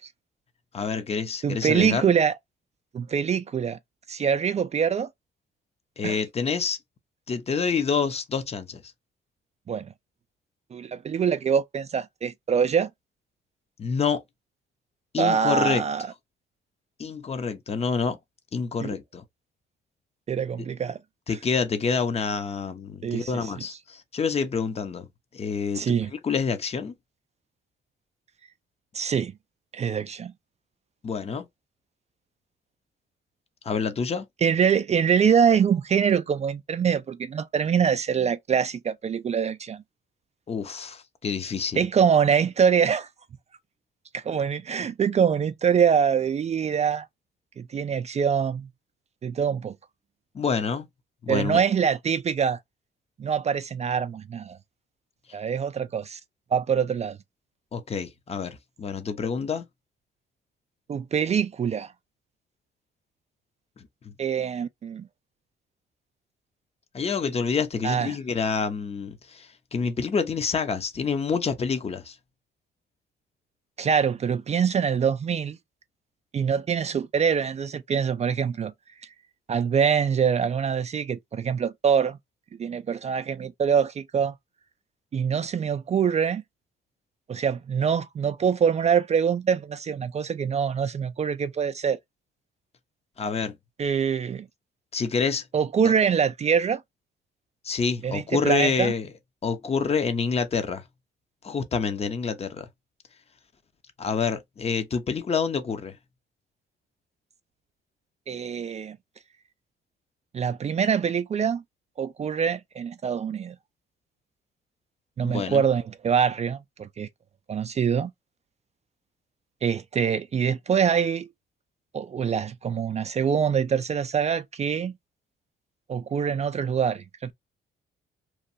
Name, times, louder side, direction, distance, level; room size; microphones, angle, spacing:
voice 1, 0.7-2.0 6.0-6.8 7.3-8.8 13.8-14.2 15.1-15.8 17.0-18.2 18.5-19.2 20.6-20.7 21.3-25.1 25.3-26.9 31.0-31.5 33.6-34.3 40.5-41.9 50.3-50.9 51.2-51.6 57.7-59.6 63.8-64.1 66.9-72.2 93.2-93.5 94.9-95.4 95.8-95.9 97.6-99.1 99.4-100.8 101.4-102.7 104.0-106.0 115.2-115.7, left 5 dB, 30° left, 0.6 m, -27 dB
voice 2, 1.4-2.3 2.9-3.8 4.1-5.1 6.0-6.2 9.7-9.9 10.7-12.9 15.2-16.1 18.8-18.9 20.3-21.0 23.0-23.3 25.7-26.1 28.9-29.3 29.7-30.3 34.4-39.8 41.8-43.1 44.1-47.1 47.6-48.7 49.2-49.8 51.3-52.6 53.2-54.6 55.3-56.2 56.5-57.2 60.9-61.9 64.2-65.1 67.8-68.2 73.8-75.6 76.3-78.7 79.5-82.2 82.6-84.3 85.1-86.4 87.3-92.0 93.8-94.5 95.5-96.8 98.0-98.9 108.3-109.0 110.3-111.6 112.0-113.6 115.2-117.1 117.5-118.1 119.6-121.3 121.9-124.9 125.9-127.3, right 7 dB, 35° right, 0.3 m, -24 dB
3.0 x 2.3 x 2.6 m
cardioid pair, 90°, 20 cm